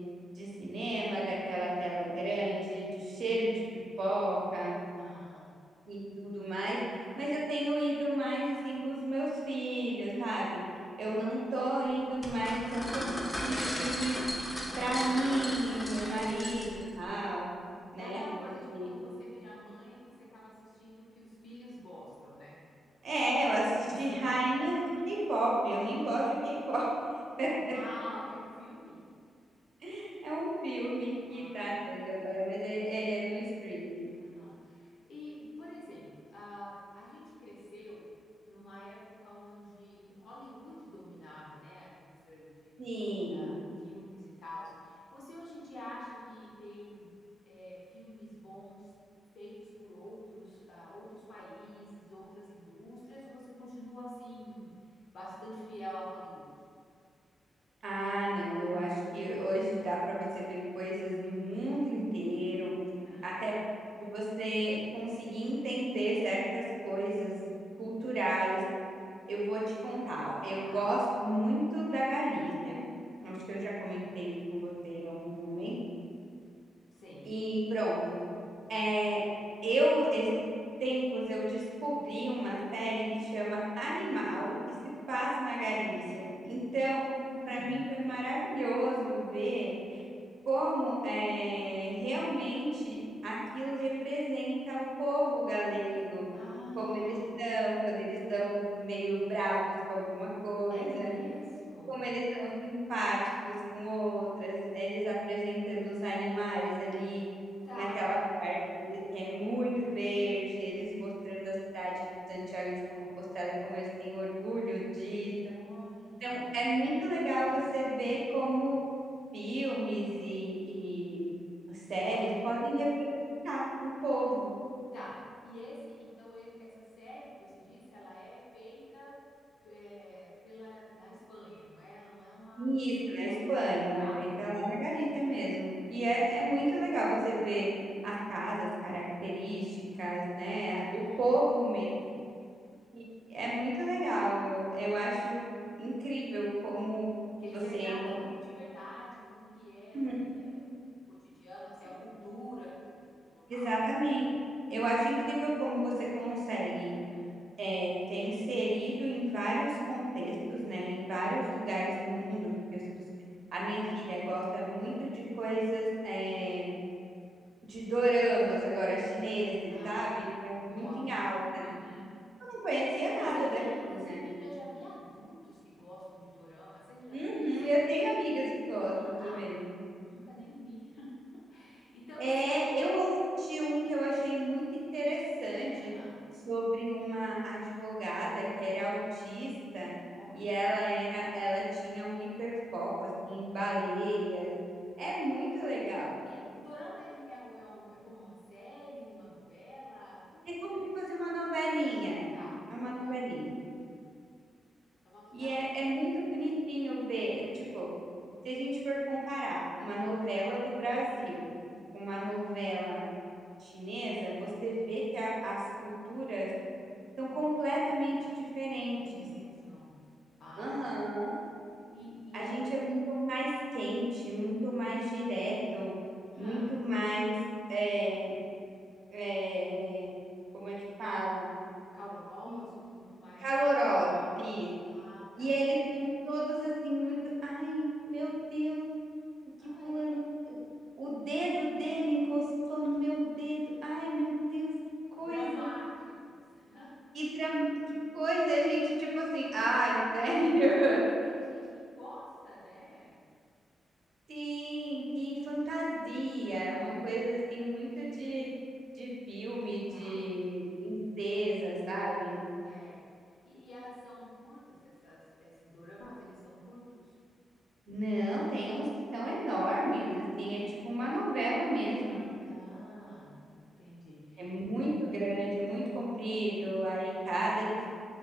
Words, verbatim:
de cinema, daquela tela grande, do cheiro de pipoca e tudo mais, mas eu tenho ido mais, assim, com os meus filhos, sabe. Eu não tô indo mais tanto assistir filme pra mim, meu marido, tal, né, Legal, mas tipo, porque você vira mãe, você acaba assistindo o que os filhos gostam, né. é, eu assisti Rainha do K-pop, eu nem gosto de K-pop. Ah, é um filme? É um filme que tá tendo agora, mas ele ele é no streaming. Aham. E, por exemplo, ah, a gente cresceu numa época onde Hollywood dominava, né, aquelas coisas de ah, Sim. filmes e tals. Você hoje em dia acha que tem, eh, filmes bons feitos por outros, ah, outros países, outras indústrias, ou você continua, assim, bastante fiel a Hollywood? Ah, não, eu acho que hoje dá para você ver coisas do mundo inteiro, até Uhum. de você conseguir entender certas coisas culturais. Eu vou te contar, ó, eu gosto muito da Galícia, acho que eu já comentei com você em algum momento. Sim. E pronto, eh, eu esses tempos eu descobri uma série que chama Animal, que se passa na Galícia. Então, para mim foi maravilhoso ver como, eh, realmente aquilo representa o povo galego, como eles Ah. são, quando eles estão meio bravos com alguma É coisa, mesmo? como eles são simpáticos com outras, eles apresentando os animais ali, naquela Tá. parte que é muito verde, eles mostrando a cidade de Santiago de Compostela, como eles têm orgulho disso. Então é Olha. muito legal você ver como filmes e e séries podem representar o povo. Tá, e esse então e essa série que você disse, ela é feita, eh, pela na Espanha, não é não é uma Isso, na Espanha, é tá. feita lá na Galícia mesmo. E é é muito legal você ver as casas características, né, o povo Uhum. mesmo. E é muito legal, eu eu acho incrível como Eles você retratam de verdade como que é, Uhum. né, o cotidiano, assim, a cultura local. Exatamente. Eu acho incrível como você consegue, eh, ter inserido em vários contextos, né, em vários lugares do mundo, porque se você a minha filha gosta muito de coisas, eh, de doramas agora chineses, sabe, Ah, tá muito em ótimo. alta. Uhum. Eu não conhecia nada Inclusive daquilo, né. inclusive eu já vi adultos que gostam de dorama, você já viu Uhum, isso? eu tenho amigas que gostam Ah, também. nunca nem vi. Então assim É, eu assisti um que eu achei muito interessante, Hã. sobre uma advogada que era autista, e Olha. ela era ela tinha um hiperfoco, assim, em baleias, é muito legal. E o dorama ele é um é um é como uma série, uma novela, como É como se que fosse uma novelinha, Tá, é uma tá. novelinha. É uma E novela é é muito bonitinho ver, tipo, se a gente for comparar uma novela do Brasil com uma novela chinesa, você vê que a as culturas são completamente É diferentes. mesmo? Ah, Aham. e A e gente é muito mais quente, muito mais direto, muito Hã. mais, eh eh, como é que fala? Calorosos, muito mais Calorosos, isso. ah, E tá. eles são todos, assim, muito: "Ai, meu Deus, o que Ah, fulano é? o dedo dele encostou no meu dedo, ai meu Deus, que coisa". Dramáticos. Que dra que coisa, a gente tipo assim: "Ai, sério?". Tem gente que gosta, né. Sim, e fantasia, é uma coisa, assim, muito de de filme, Tá. de princesa, sabe. É. E e elas são curtas, essas esses doramas, eles são curtos? Não, tem uns que são enormes, assim, é tipo uma novela mesmo. Ah, entendi. É muito grande, muito comprido, aí cada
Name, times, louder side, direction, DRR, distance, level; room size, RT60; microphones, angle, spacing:
voice 1, 0.4-3.6 4.0-4.7 5.9-10.6 11.0-14.2 14.8-17.5 17.9-18.2 18.7-18.9 23.0-23.6 24.0-24.8 25.1-26.9 27.4-27.5 29.8-34.0 42.8-43.4 57.8-62.7 63.2-63.5 64.0-67.5 67.8-68.6 69.3-72.8 73.2-75.7 77.2-78.2 78.7-79.2 79.6-80.3 80.8-84.7 85.1-87.0 87.5-90.0 90.4-93.0 93.2-96.2 96.8-101.1 101.9-107.2 107.7-112.8 113.2-115.3 116.2-118.8 119.3-121.2 121.7-122.9 123.4-124.5 132.6-137.7 138.0-141.8 142.9-145.4 145.8-147.1 147.7-148.1 149.9-150.2 153.5-154.3 154.7-156.9 157.6-163.1 163.5-166.7 167.7-171.7 172.4-174.2 177.1-179.7 182.2-183.1 183.4-185.9 186.4-189.9 190.3-194.5 195.0-196.2 200.5-202.3 202.7-203.5 205.3-207.9 208.4-211.4 211.9-213.0 213.6-216.5 217.2-219.0 220.6-221.3 222.3-225.9 226.4-227.3 227.7-228.4 229.1-230.1 230.5-231.5 232.5-232.6 233.4-234.1 234.4-234.7 235.4-238.9 239.8-240.2 240.5-240.6 241.0-242.4 242.7-244.7 245.2-245.7 247.1-247.7 248.1-251.0 254.3-258.5 258.9-262.4 267.9-268.9 269.1-272.2 274.4-277.8, right 1 dB, 55° right, -4 dB, 0.7 m, -33 dB
voice 2, 4.6-5.5 16.0-16.4 17.9-22.6 23.2-23.4 23.8-24.4 27.5-29.0 31.2-31.7 34.1-38.0 38.5-42.9 43.3-47.1 47.4-48.9 49.3-54.7 55.1-56.5 62.8-63.3 70.6-70.8 75.1-75.7 76.9-77.2 87.3-87.8 96.3-97.3 100.7-102.0 107.6-108.0 115.5-116.6 122.0-122.5 124.9-125.1 125.4-129.2 129.6-133.6 134.0-134.2 139.8-140.0 140.4-140.5 140.9-141.2 142.0-142.2 147.4-153.7 156.9-157.4 169.7-170.0 170.7-171.2 171.6-172.1 173.0-177.8 179.0-179.5 179.9-181.1 181.5-182.8 185.7-186.2 190.1-190.6 196.3-200.8 202.3-203.1 205.0-205.9 209.8-210.1 218.9-219.9 220.4-220.9 221.9-222.6 226.3-226.7 231.9-233.4 234.0-235.5 239.6-240.3 245.2-245.9 246.3-246.9 251.2-253.1 259.9-260.3 262.6-263.0 263.4-267.1 271.8-274.5, equal, 60° left, -6 dB, 0.6 m, -48 dB
Ice into a glass, 12.2-16.9, equal, 5° left, 0.4 m, -36 dB
3.0 x 2.3 x 4.2 m, 2.3 s
wide cardioid pair, 170°, 0 cm